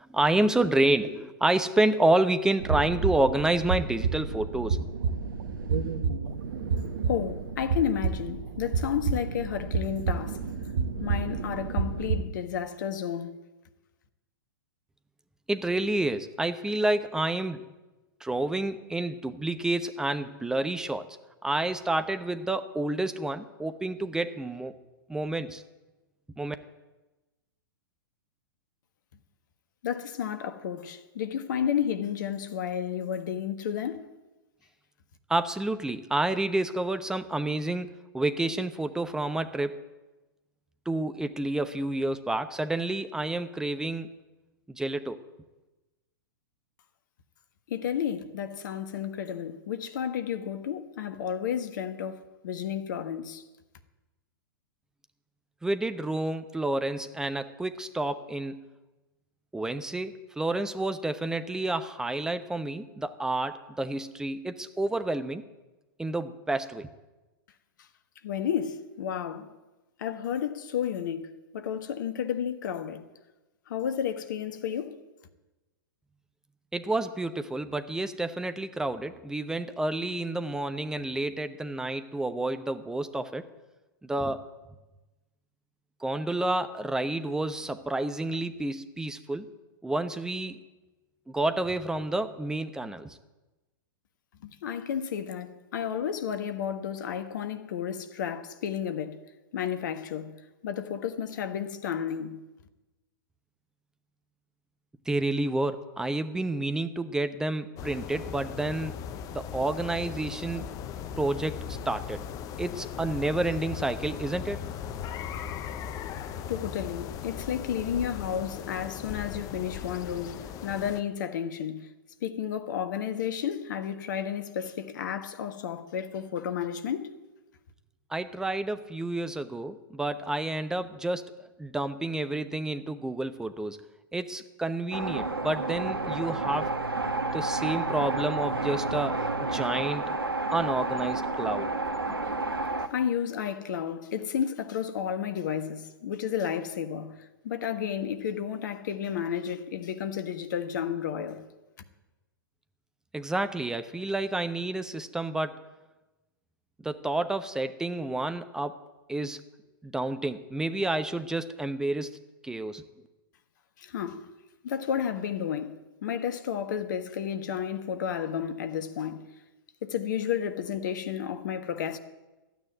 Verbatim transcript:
I am so drained. I spent all weekend trying to organize my digital photos. Oh, I can imagine. That sounds like a Herculean task. Mine are a complete disaster zone. It really is. I feel like I am drawing in duplicates and blurry shots. I started with the oldest one, hoping to get mo- moments. Moment. That's a smart approach. Did you find any hidden gems while you were digging through them? Absolutely. I rediscovered some amazing vacation photo from a trip to Italy a few years back. Suddenly, I am craving gelato. Italy, that sounds incredible. Which part did you go to? I have always dreamt of visiting Florence. We did Rome, Florence, and a quick stop in Venice. Florence was definitely a highlight for me. The art, the history, it's overwhelming in the best way. Venice? Wow. I've heard it's so unique, but also incredibly crowded. How was that experience for you? It was beautiful, but yes, definitely crowded. We went early in the morning and late at the night to avoid the worst of it. The gondola ride was surprisingly peace- peaceful once we got away from the main canals. I can see that. I always worry about those iconic tourist traps feeling a bit manufactured, but the photos must have been stunning. They really were. I have been meaning to get them printed, but then the organization project started. It's a never ending cycle, isn't it? Totally. It's like cleaning your house as soon as you finish one room, another needs attention. Speaking of organization, have you tried any specific apps or software for photo management? I tried a few years ago, but I end up just dumping everything into Google Photos. It's convenient, but then you have the same problem of just a giant unorganized cloud. I use iCloud. It syncs across all my devices, which is a lifesaver. But again, if you don't actively manage it, it becomes a digital junk drawer. Exactly. I feel like I need a system, but the thought of setting one up is daunting. Maybe I should just embrace chaos. Huh. That's what I've been doing. My desktop is basically a giant photo album at this point. It's a visual representation of my procrastination.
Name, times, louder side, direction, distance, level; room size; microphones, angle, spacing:
voice 1, 0.1-4.8 15.5-17.6 18.2-21.1 21.4-24.8 25.1-25.6 26.4-26.5 35.3-39.8 40.9-44.1 44.7-45.2 55.6-58.7 59.5-65.4 66.0-66.9 76.7-83.4 84.0-84.4 86.0-89.5 89.8-90.6 91.3-93.2 105.1-108.9 109.3-110.6 111.2-112.2 112.6-114.6 128.1-133.8 134.1-136.7 137.3-140.1 140.5-141.7 153.1-155.6 156.8-158.8 159.1-159.4 159.8-162.1 162.4-162.8, right 2 dB, 5° right, 0.9 m, -29 dB
sound 1, 2.6-12.2, right 5 dB, 60° right, 1.2 m, -30 dB
voice 2, 7.1-10.4 11.0-13.3 29.8-34.0 47.7-52.2 52.4-53.4 68.2-69.5 70.0-73.0 73.7-74.9 94.4-99.1 99.5-100.3 100.6-102.4 116.5-121.9 122.2-127.1 142.1-142.2 142.9-147.2 147.4-151.4 163.8-164.2 164.6-165.7 166.0-169.2 169.8-172.0, left 8 dB, 55° left, 1.4 m, -32 dB
sound 2, 107.8-121.0, left 8 dB, 30° left, 0.8 m, -38 dB
sound 3, 134.9-142.9, right 2 dB, 80° right, 1.2 m, -30 dB
13.0 x 9.3 x 9.7 m
figure-of-eight pair, 105°, 12 cm